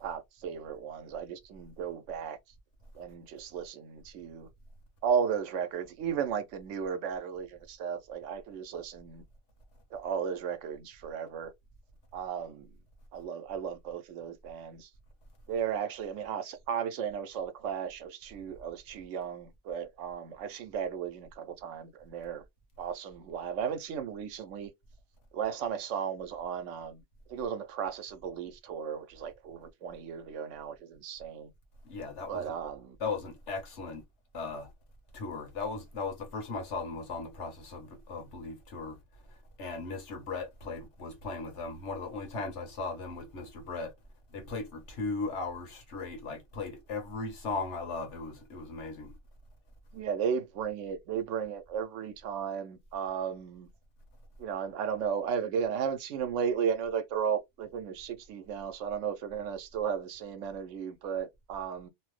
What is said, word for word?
top favorite ones. I just can go back and just listen to all those records, even like the newer Bad Religion stuff. Like I could just listen to all those records forever. Um, I love I love both of those bands. They're actually, I mean, obviously I never saw the Clash. I was too I was too young, but um, I've seen Bad Religion a couple times, and they're awesome live. I haven't seen them recently. The last time I saw them was on, um, I think it was on the Process of Belief tour, which is like over twenty years ago now, which is insane. Yeah, that but, was um, that was an excellent uh, tour. That was that was the first time I saw them was on the Process of uh, Belief tour, and Mister Brett played was playing with them. One of the only times I saw them with Mister Brett. They played for two hours straight, like played every song I love. It was it was amazing. Yeah, they bring it. They bring it every time. Um, you know, I, I don't know. I have again. I haven't seen them lately. I know like they're all like in their sixties now, so I don't know if they're gonna still have the same energy. But um,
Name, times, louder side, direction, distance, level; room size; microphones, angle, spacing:
voice 1, 0.0-2.4 2.9-4.5 5.0-9.2 9.9-11.5 12.1-12.7 13.1-14.9 15.5-22.4 22.8-24.7 25.3-27.0 27.3-31.5 32.3-33.0 49.9-53.7 54.4-61.9, right 7 dB, 85° right, 0.9 m, -35 dB
voice 2, 31.8-32.5 33.0-34.0 34.3-34.7 35.1-39.0 39.6-43.9 44.3-49.1, left 3 dB, 75° left, 1.3 m, -37 dB
3.0 x 2.0 x 3.1 m
omnidirectional pair, 1.2 m